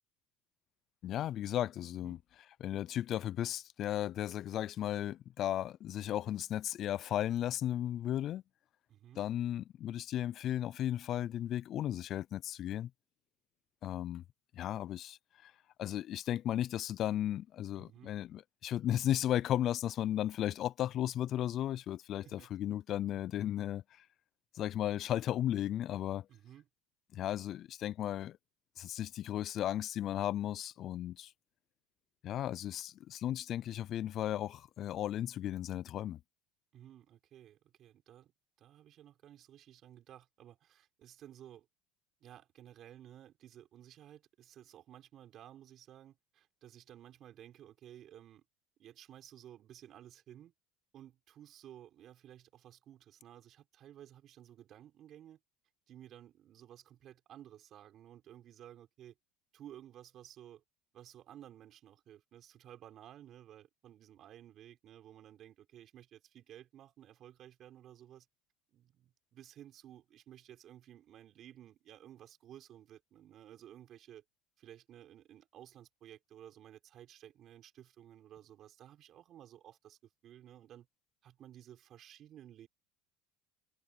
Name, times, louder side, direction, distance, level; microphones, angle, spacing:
voice 1, 1.0-2.2 2.6-8.4 9.2-12.9 13.8-14.2 14.5-15.5 15.8-24.0 24.5-26.3 27.1-28.4 28.8-31.3 32.2-36.2, left 12 dB, 50° left, 0.5 m, -35 dB
voice 2, 8.9-9.2 17.8-18.1 22.2-22.5 23.2-23.3 26.3-26.7 36.7-38.3 38.6-41.7 42.2-48.4 48.8-50.5 50.9-55.4 55.9-59.2 59.5-60.6 60.9-68.3 68.7-74.2 74.6-80.9 81.2-82.7, right 11 dB, 50° right, 5.4 m, -55 dB
supercardioid pair, 100°, 0 cm